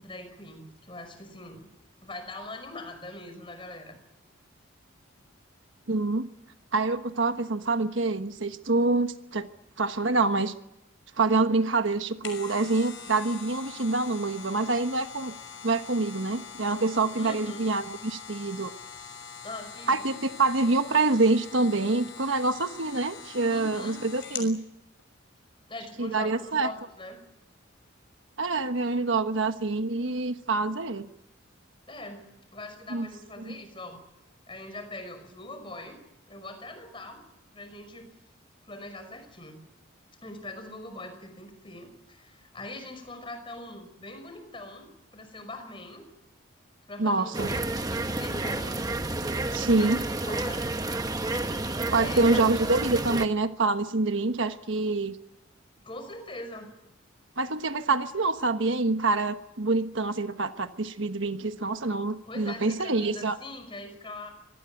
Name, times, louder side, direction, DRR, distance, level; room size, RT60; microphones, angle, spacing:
voice 1, 0.0-1.7 2.0-4.0 17.2-17.7 19.4-20.0 23.5-24.0 25.7-27.2 31.9-34.0 34.5-36.0 36.3-37.2 37.5-38.1 38.7-39.6 40.2-46.1 46.9-49.0 49.5-50.7 51.9-52.7 55.8-56.7 62.3-64.3, left 2 dB, 25° left, 8 dB, 5.6 m, -42 dB
voice 2, 5.9-6.3 6.7-9.5 9.8-10.5 11.2-15.3 15.6-18.7 19.9-24.6 26.0-26.7 28.4-31.1 32.9-33.1 33.4-33.5 47.0-47.5 49.5-50.0 51.4-51.5 51.9-55.2 57.4-63.4, right 3 dB, 70° right, 9 dB, 1.3 m, -26 dB
sound 1, 12.0-24.5 25.0-25.1, left 7 dB, 65° left, 6.2 m, -43 dB
sound 2, 47.3-53.3, right 2 dB, 20° right, 1.0 m, -30 dB
25.5 x 19.5 x 9.1 m, 0.86 s
head